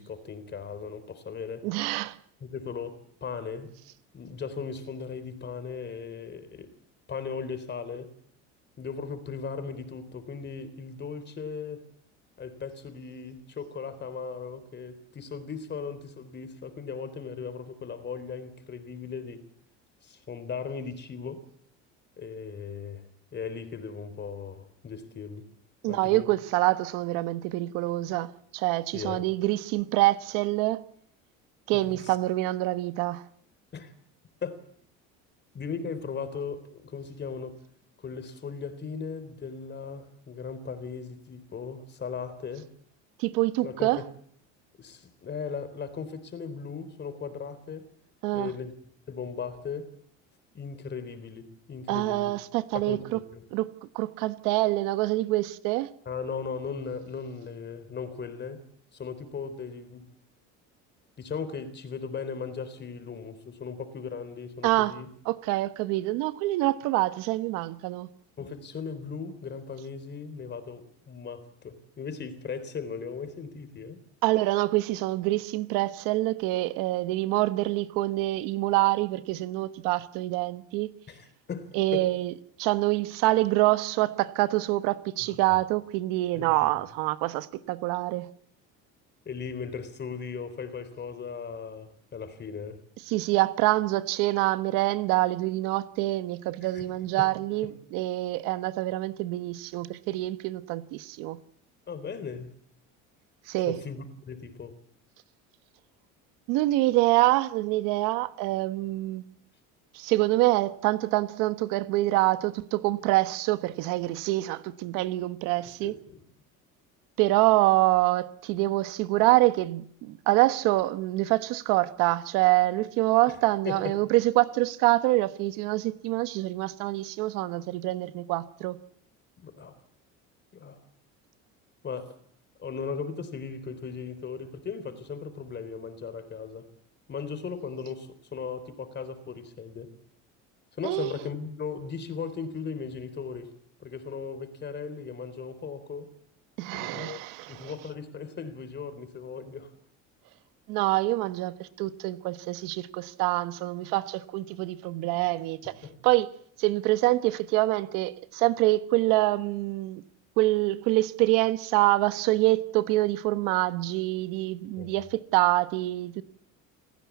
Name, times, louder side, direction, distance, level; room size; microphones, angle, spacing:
voice 1, 0.0-1.7 2.4-3.7 4.1-6.7 7.1-8.1 8.8-11.9 12.4-19.5 20.0-21.4 22.2-23.0 23.3-25.4 25.9-26.3 28.9-29.2 31.7-32.2 33.7-33.9 34.4-34.6 35.5-37.6 38.0-42.7 43.6-44.1 44.8-47.9 48.3-48.7 49.1-49.9 50.5-52.4 52.7-53.5 56.1-58.6 58.9-60.1 61.2-65.1 68.4-74.0 81.1-82.1 85.3-85.4 86.3-86.6 89.3-92.8 96.7-97.3 101.9-102.5 103.7-104.8 115.6-116.2 123.7-123.9 129.4-129.8 130.5-130.8 131.8-132.2 132.6-136.7 137.1-139.9 140.8-143.5 143.8-146.1 146.7-149.7 155.8-156.0 164.8-164.9, left 5 dB, 35° left, 3.8 m, -37 dB
voice 2, 1.6-2.1 25.8-30.8 31.7-33.2 43.2-44.0 48.2-48.5 51.9-53.2 53.5-55.9 64.6-64.9 65.3-68.1 74.2-80.9 81.7-82.3 82.6-88.3 93.1-101.4 103.5-103.8 106.5-109.2 109.9-115.9 117.2-128.8 140.8-141.1 146.6-147.7 150.7-155.8 156.0-156.3 156.6-160.0 160.4-166.2, right 18 dB, 80° right, 1.3 m, -26 dB
28.0 x 16.0 x 8.5 m
cardioid pair, 120°, 32 cm